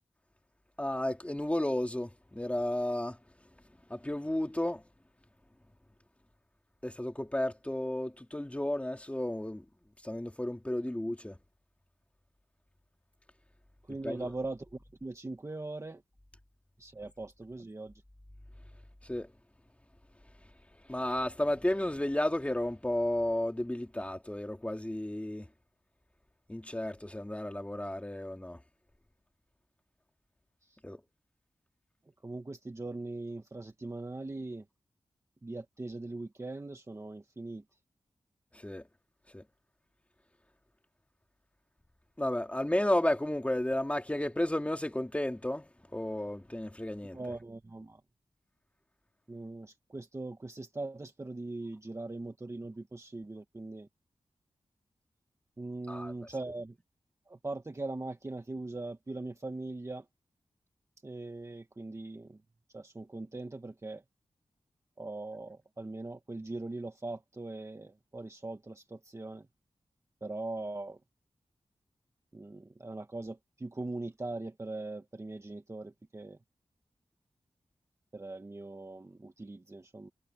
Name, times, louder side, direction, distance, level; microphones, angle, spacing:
voice 1, 0.8-3.2 3.9-4.8 6.8-9.6 10.0-11.4 14.0-14.3 19.0-19.3 20.9-25.5 26.5-28.6 30.8-31.0 38.5-38.9 39.3-39.4 42.2-47.2 55.9-56.1, left 1 dB, 15° left, 2.8 m, -33 dB
voice 2, 13.8-16.0 16.8-17.9 30.6-30.8 32.2-34.6 35.4-37.6 47.1-48.0 49.3-53.9 55.6-56.8 57.3-60.1 61.0-62.4 62.7-64.0 65.0-69.5 70.2-71.0 72.3-76.4 78.1-80.1, right 2 dB, 30° right, 1.7 m, -41 dB
wide cardioid pair, 70°, 10 cm